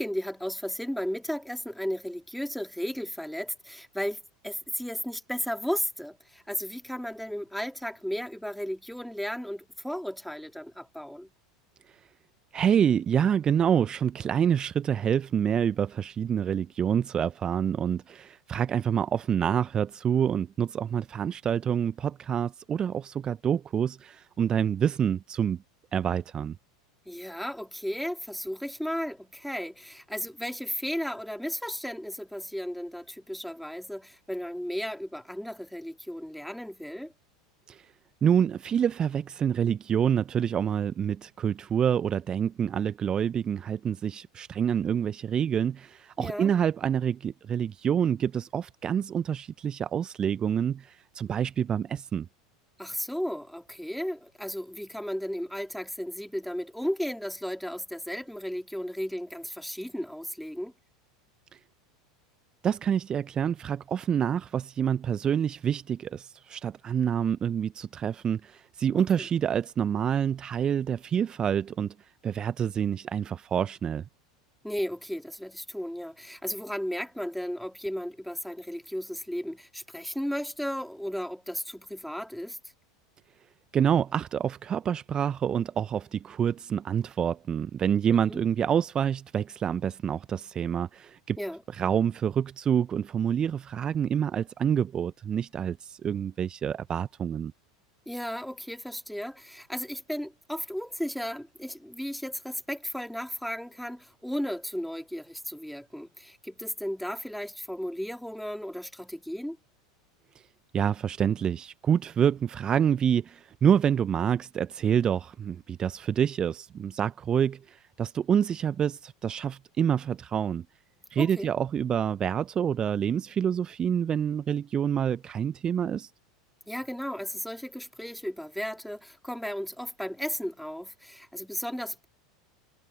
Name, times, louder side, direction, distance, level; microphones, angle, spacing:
voice 1, 0.0-11.3 27.1-37.1 46.2-46.5 52.8-60.7 68.9-69.3 74.6-82.6 88.1-88.4 91.4-91.6 98.1-109.6 121.2-121.5 126.7-132.1, equal, ahead, 3.0 m, -34 dB
voice 2, 12.5-25.6 25.9-26.6 37.7-37.9 38.2-52.3 61.5-61.6 62.6-74.0 83.7-91.4 91.7-97.5 110.7-120.6 121.1-126.1, right 8 dB, 30° right, 0.7 m, -27 dB
figure-of-eight pair, 85°, 3 cm